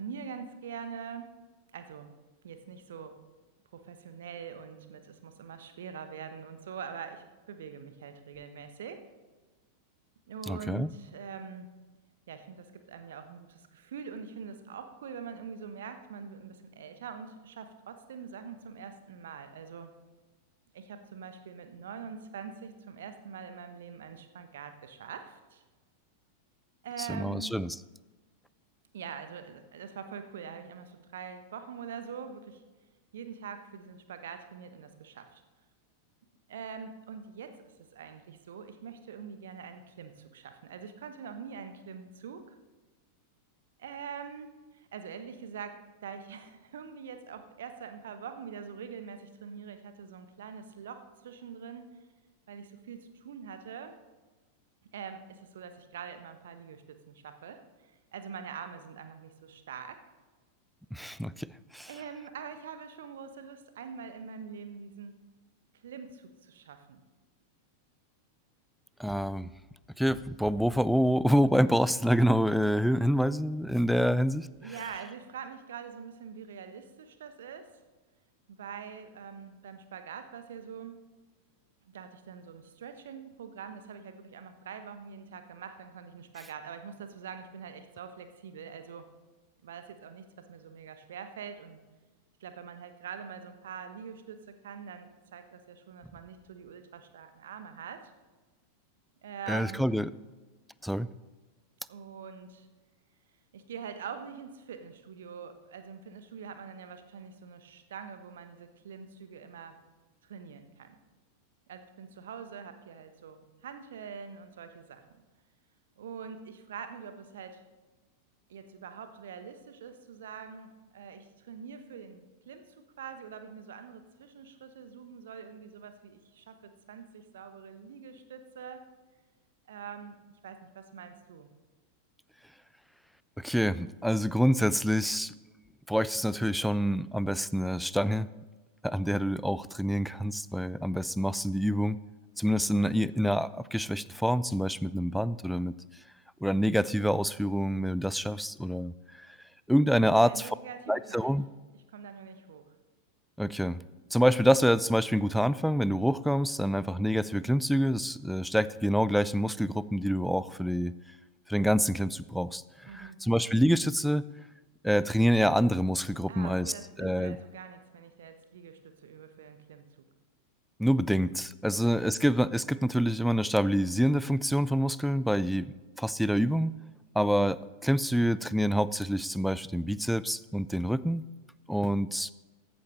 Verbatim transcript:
mir ganz gerne, also jetzt nicht so professionell und mit, es muss immer schwerer werden und so, aber ich bewege mich halt regelmäßig. Okay. Und ähm, ja, ich finde, das gibt einem ja auch ein gutes Gefühl und ich finde es auch cool, wenn man irgendwie so merkt, man wird ein bisschen älter und schafft trotzdem Sachen zum ersten Mal. Also ich habe zum Beispiel mit neunundzwanzig zum ersten Mal in meinem Leben einen Spagat geschafft. Ist ja mal was Ähm, Schönes. ja, also äh, das war voll cool. Da habe ich immer so drei Wochen oder so wirklich jeden Tag für diesen Spagat trainiert und das geschafft. Ähm, und jetzt ist es eigentlich so, ich möchte irgendwie gerne einen Klimmzug schaffen. Also ich konnte noch nie einen Klimmzug. Ähm, also ehrlich gesagt, da ich irgendwie jetzt auch erst seit ein paar Wochen wieder so regelmäßig trainiere, ich hatte so ein kleines Loch zwischendrin, weil ich so viel zu tun hatte, ähm, ist es so, dass ich gerade immer ein paar Liegestützen schaffe. Also meine Arme sind einfach nicht so stark. Okay. Ähm, aber ich habe schon große Lust, einmal in meinem Leben diesen Klimmzug zu schaffen. Ähm, okay, wo wo wo wobei brauchst du da genau, äh, Hin Hinweise in der Hinsicht? Ja, also ich frage mich gerade so ein bisschen, wie realistisch das ist, weil ähm, beim Spagat war es ja so, da hatte ich dann so ein Stretching-Programm, das habe ich halt wirklich einfach drei Wochen jeden Tag gemacht, dann konnte ich einen Spagat. Aber ich muss dazu sagen, ich bin halt echt sau flexibel, also war das jetzt auch nichts, was mir so mega schwer fällt. Und ich glaube, wenn man halt gerade mal so ein paar Liegestütze kann, dann zeigt das ja schon, dass man nicht so die ultra starken Arme hat. Ja, ich Ähm, glaube sorry. und ich gehe halt auch nicht ins Fitnessstudio. Also im Fitnessstudio hat man dann ja wahrscheinlich so eine Stange, wo man diese Klimmzüge immer trainieren kann. Also ich bin zu Hause, habe hier halt so Hanteln und solche Sachen. Und ich frage mich, ob es halt jetzt überhaupt realistisch ist zu sagen, äh, ich trainiere für den Klimmzug quasi oder ob ich mir so andere Zwischenschritte suchen soll, irgendwie sowas wie ich schaffe zwanzig saubere Liegestütze. Ähm, ich weiß nicht, was meinst du? Okay, also grundsätzlich bräuchtest du natürlich schon am besten 'ne Stange, an der du auch trainieren kannst, weil am besten machst du die Übung zumindest in 'ner i in 'ner abgeschwächten Form, zum Beispiel mit 'nem Band oder mit oder negative Ausführungen, wenn du das schaffst oder irgendeine Ja, Art von negativ ist Erleichterung. gut. Ich komme da nur nicht hoch. Okay. Zum Beispiel das wäre jetzt zum Beispiel 'n guter Anfang, wenn du hochkommst, dann einfach negative Klimmzüge. Das, äh, stärkt die genau gleichen Muskelgruppen, die du auch für die für den ganzen Klimmzug brauchst. Mhm. Zum Beispiel Liegestütze, äh, trainieren eher andere Muskelgruppen Ah, okay, das als, bringt mir äh also gar nichts, wenn ich da jetzt Liegestütze übe für den Klimmzug. nur bedingt. Also, es gibt es gibt natürlich immer 'ne stabilisierende Funktion von Muskeln bei je fast jeder Übung, aber Klimmzüge trainieren hauptsächlich zum Beispiel den Bizeps und den Rücken und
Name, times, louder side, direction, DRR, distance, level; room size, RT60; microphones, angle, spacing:
voice 1, 0.0-1.3 1.7-2.1 2.4-3.2 3.7-9.1 10.3-11.7 12.3-19.9 20.7-25.6 26.8-27.5 28.9-32.6 33.1-35.4 36.5-37.6 37.9-42.6 43.8-51.9 52.5-53.9 54.9-57.6 58.1-60.0 61.9-65.2 65.8-67.0 74.6-77.7 78.5-81.1 81.8-89.1 89.6-91.8 92.4-98.1 99.2-99.8 101.9-102.7 103.5-109.8 110.2-111.0 111.7-115.0 116.0-117.6 118.5-128.8 129.7-130.2 130.4-131.5 150.2-151.3 151.9-152.7 162.9-163.2 166.3-169.9 171.7-172.1, right 7 dB, 60° right, 9 dB, 1.1 m, -44 dB
voice 2, 10.5-10.9 27.0-27.8 60.9-61.9 69.0-69.5 70.0-74.5 99.5-100.1 100.8-101.1 133.4-135.3 135.9-138.3 138.8-142.0 142.4-145.7 146.4-149.4 149.7-150.5 150.9-151.5 153.4-153.8 154.1-160.9 161.5-164.2 164.8-166.7 167.0-167.4 170.8-176.7 177.2-181.2 181.7-182.3, equal, ahead, 17 dB, 0.3 m, -27 dB
15.5 x 12.0 x 3.2 m, 1.3 s
figure-of-eight pair, 90°, 0 cm